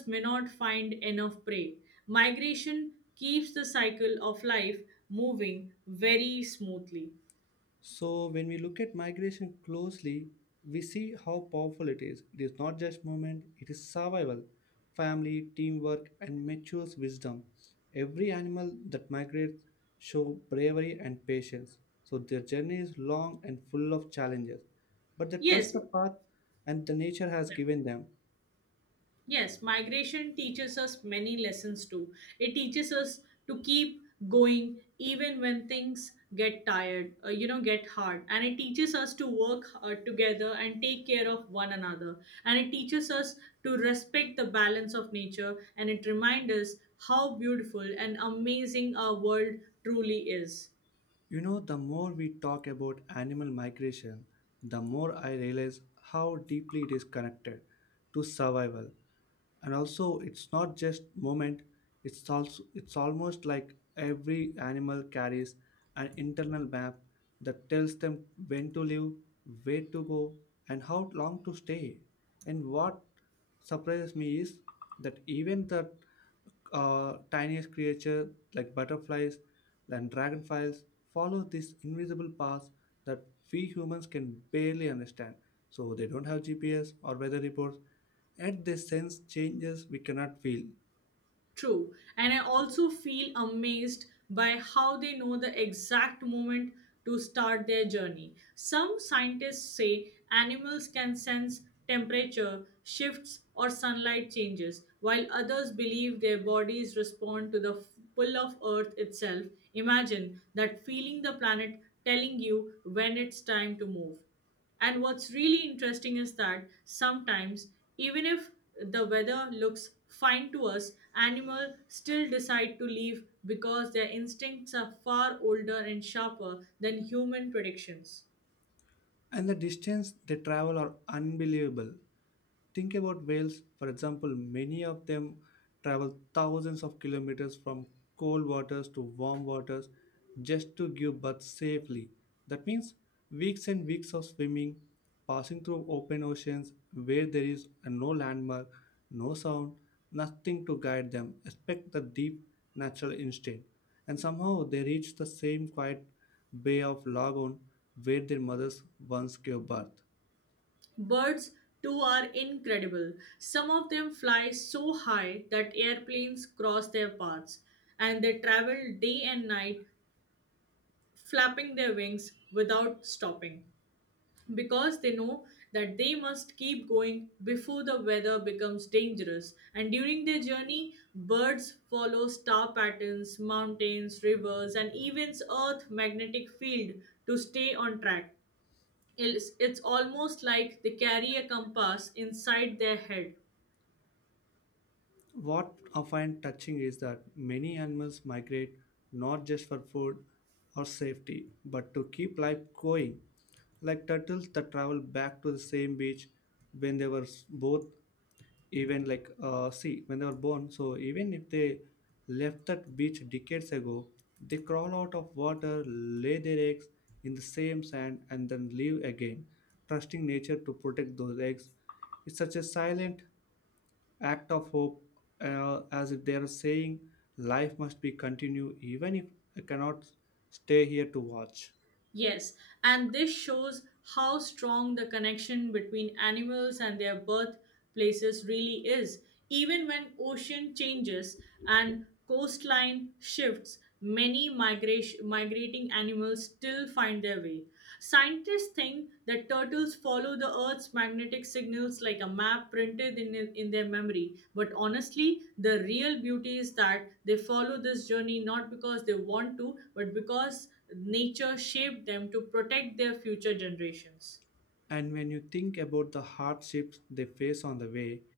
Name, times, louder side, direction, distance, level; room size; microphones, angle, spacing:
voice 1, 0.0-1.7 2.1-2.9 3.2-4.8 5.1-5.6 5.9-7.1 25.4-25.7 29.3-33.2 33.5-33.9 34.2-34.7 35.0-46.7 47.0-49.6 49.8-50.7 91.6-91.9 92.2-94.0 94.3-96.7 97.1-98.3 98.6-100.0 100.3-101.6 101.9-102.6 102.9-107.8 108.2-109.4 109.7-111.7 112.1-114.1 114.8-116.6 116.9-117.6 118.0-118.5 118.8-119.9 120.2-128.2 161.0-161.5 161.8-167.6 168.0-169.8 171.3-173.6 174.5-175.4 175.7-180.9 181.1-186.9 187.3-188.2 189.2-193.3 232.1-233.8 234.1-237.5 238.0-239.2 239.5-241.3 241.7-242.0 242.3-243.8 244.0-254.3 254.5-264.4, right 3 dB, 65° right, 0.9 m, -31 dB
voice 2, 7.8-10.3 10.6-14.4 15.0-17.4 17.9-19.6 20.0-21.7 22.1-24.6 25.2-26.1 26.7-28.1 51.3-54.2 54.6-55.8 56.0-57.6 58.1-58.9 59.6-61.6 62.0-63.6 64.0-65.5 66.0-66.9 67.4-69.2 69.5-70.3 70.7-72.0 72.5-73.0 73.7-74.5 75.0-75.9 76.7-79.4 79.9-80.8 81.1-82.6 83.1-83.2 83.5-85.3 85.8-87.7 88.4-90.7 129.3-132.0 132.7-135.4 135.8-137.9 138.2-139.9 140.3-142.1 142.5-142.9 143.3-144.8 145.3-146.7 146.9-148.7 149.1-149.7 150.1-152.4 152.8-153.6 154.1-156.0 156.5-157.6 158.0-159.9 195.3-198.7 199.1-200.2 200.8-203.2 203.8-206.2 206.7-207.9 208.7-211.8 212.3-214.0 214.4-216.8 217.2-219.4 219.9-221.6 222.0-223.1 224.2-224.9 225.4-227.0 227.4-229.2 229.7-230.0 230.7-231.7 241.6-241.7 264.9-268.2, left 4 dB, 60° left, 0.4 m, -34 dB
9.6 x 3.2 x 3.0 m
head